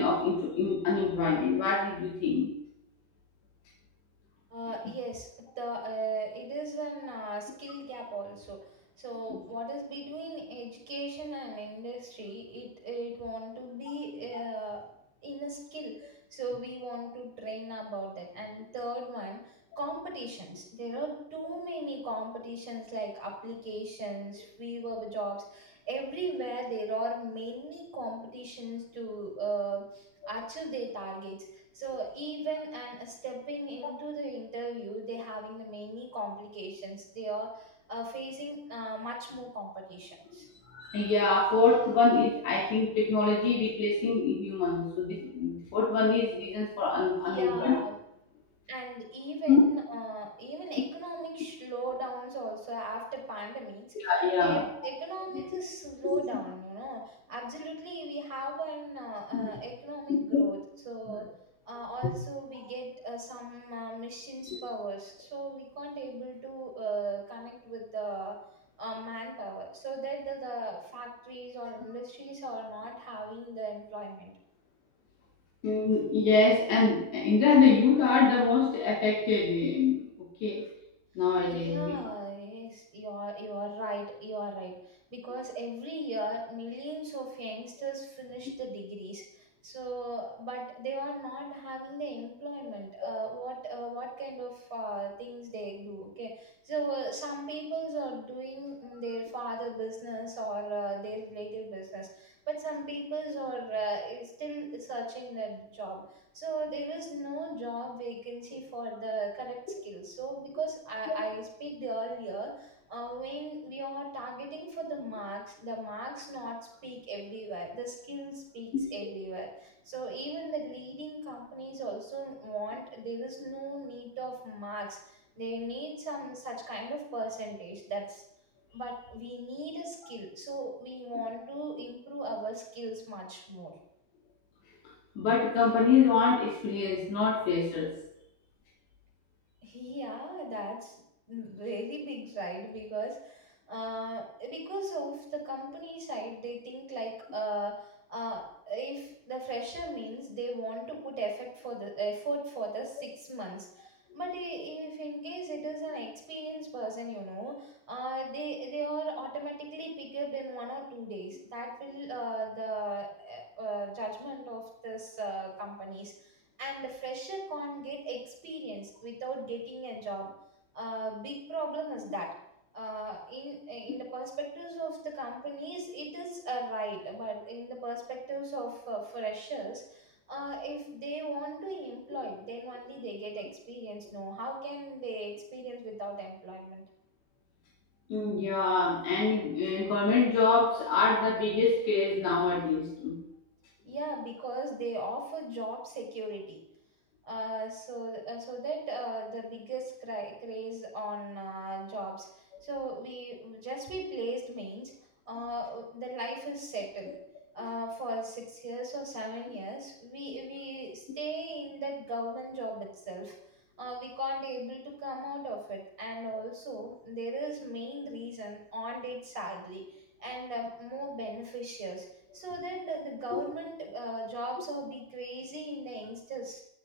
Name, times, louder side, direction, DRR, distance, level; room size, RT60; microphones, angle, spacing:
voice 1, 0.0-2.5 9.3-9.4 40.7-47.8 49.5-49.6 54.0-54.6 56.0-56.2 59.3-59.5 60.3-60.4 61.1-61.2 64.5-64.6 75.6-80.1 80.4-80.6 81.2-82.0 88.5-88.6 111.1-111.2 118.7-118.9 135.2-137.9 188.1-193.2 223.3-223.4, left 4 dB, 90° left, -3 dB, 5.3 m, -25 dB
voice 2, 4.5-14.8 15.2-40.5 47.2-48.0 48.7-60.6 60.9-61.3 61.7-68.4 68.8-74.3 81.5-106.0 106.3-128.2 128.7-133.7 139.6-170.3 170.7-172.3 172.7-186.8 193.8-196.6 197.3-204.9 205.3-207.1 207.5-213.3 213.8-222.1 222.3-226.6, right 1 dB, 40° right, 0 dB, 6.3 m, -38 dB
20.0 x 14.5 x 3.9 m, 0.76 s
omnidirectional pair, 4.8 m